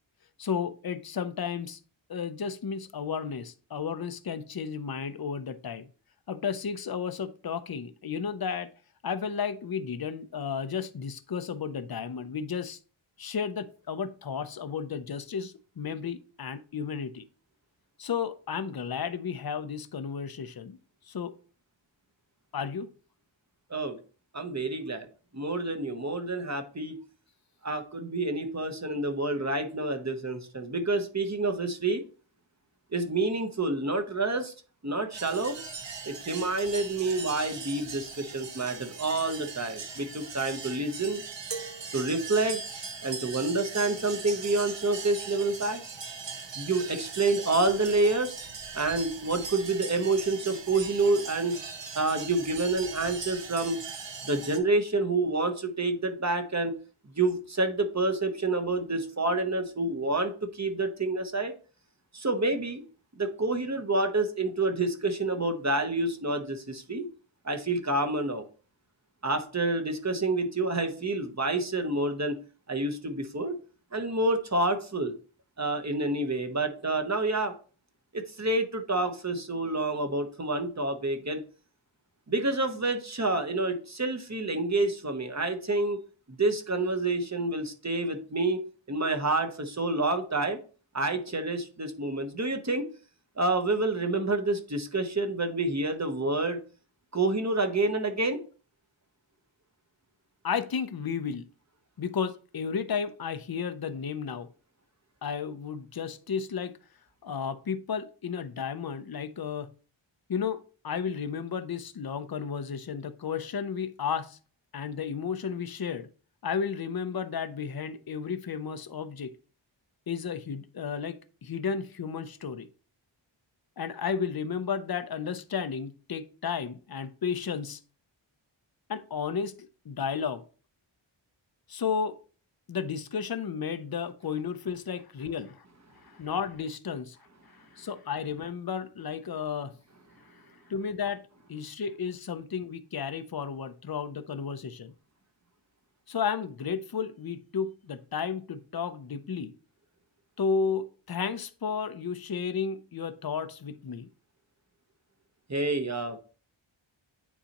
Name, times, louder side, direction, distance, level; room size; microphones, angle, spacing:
voice 1, 0.4-1.8 2.1-5.9 6.3-8.7 9.0-12.8 13.2-17.2 18.0-20.8 21.1-21.3 22.5-22.9 100.4-101.5 102.0-104.5 105.2-106.7 107.2-109.7 110.3-114.4 114.7-116.1 116.4-119.3 120.1-121.2 121.4-122.7 123.8-127.8 128.9-129.5 129.8-130.4 131.7-132.1 132.7-135.6 136.0-137.2 137.7-139.7 140.7-141.2 141.5-144.9 146.1-149.5 150.4-154.1, left 6 dB, 50° left, 0.6 m, -33 dB
voice 2, 24.3-25.1 25.3-26.9 27.6-32.0 32.9-34.5 34.8-35.6 36.0-41.2 41.9-42.6 43.0-45.8 46.6-48.3 48.7-51.6 51.9-53.8 54.3-56.8 57.1-61.5 62.1-62.8 63.2-67.1 67.4-68.4 69.2-72.4 72.7-73.6 73.9-75.2 75.6-77.5 78.1-81.4 82.3-86.0 86.4-90.6 90.9-92.9 93.4-96.6 97.1-98.4 155.5-156.2, right 2 dB, 35° right, 0.9 m, -28 dB
sound 1, 35.1-54.6, right 5 dB, 60° right, 0.9 m, -40 dB
9.3 x 4.1 x 2.9 m
wide cardioid pair, 65°, 49 cm